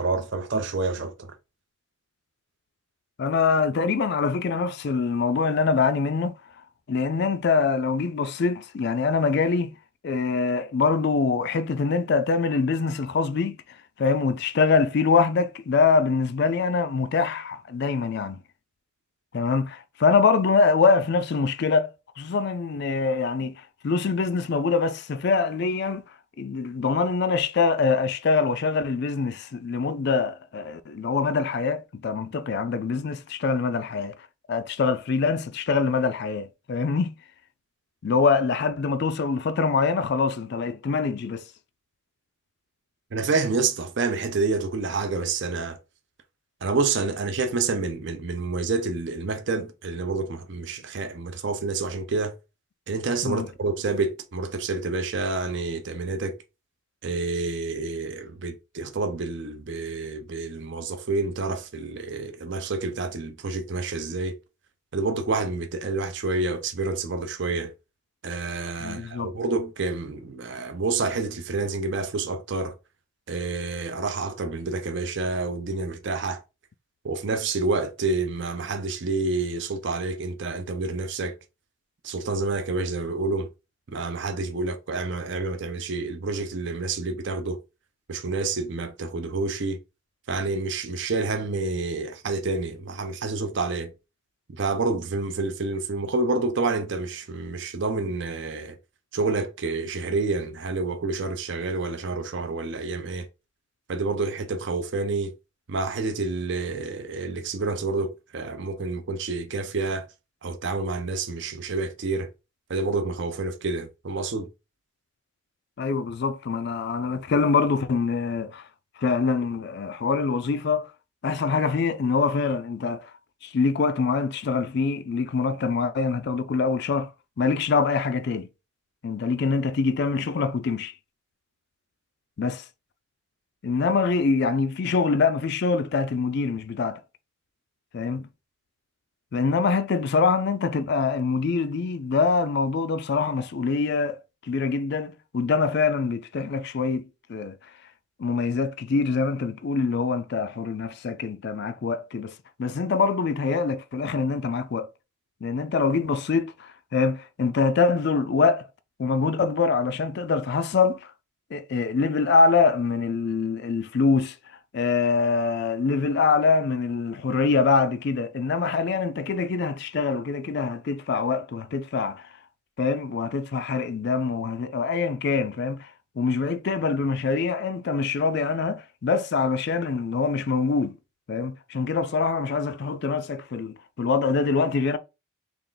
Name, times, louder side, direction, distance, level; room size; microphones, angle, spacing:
voice 1, 0.0-1.3 43.1-45.8 46.6-52.3 52.9-56.3 57.0-64.4 64.9-67.7 68.2-72.7 73.3-76.4 77.0-81.4 82.0-83.5 83.9-87.6 88.1-89.8 90.3-93.9 94.6-98.8 99.1-103.3 103.9-105.3 105.7-110.1 110.4-112.3 112.7-114.5, right 3 dB, 55° right, 0.5 m, -28 dB
voice 2, 3.2-6.3 6.9-9.8 10.0-13.6 14.0-18.4 19.3-21.9 22.2-26.0 26.4-34.1 34.5-37.2 38.0-41.4 53.2-53.5 68.8-69.3 115.8-118.6 119.0-120.9 121.2-123.1 123.4-127.1 127.4-128.5 129.0-130.9 132.4-132.6 133.6-137.0 137.9-138.3 139.3-144.2 144.5-147.6 148.2-154.9 155.4-158.6 159.0-161.1 161.5-164.4 164.7-172.3 172.8-175.9 176.2-181.0 181.3-185.0, left 4 dB, 50° left, 0.3 m, -24 dB
3.4 x 2.4 x 3.8 m
head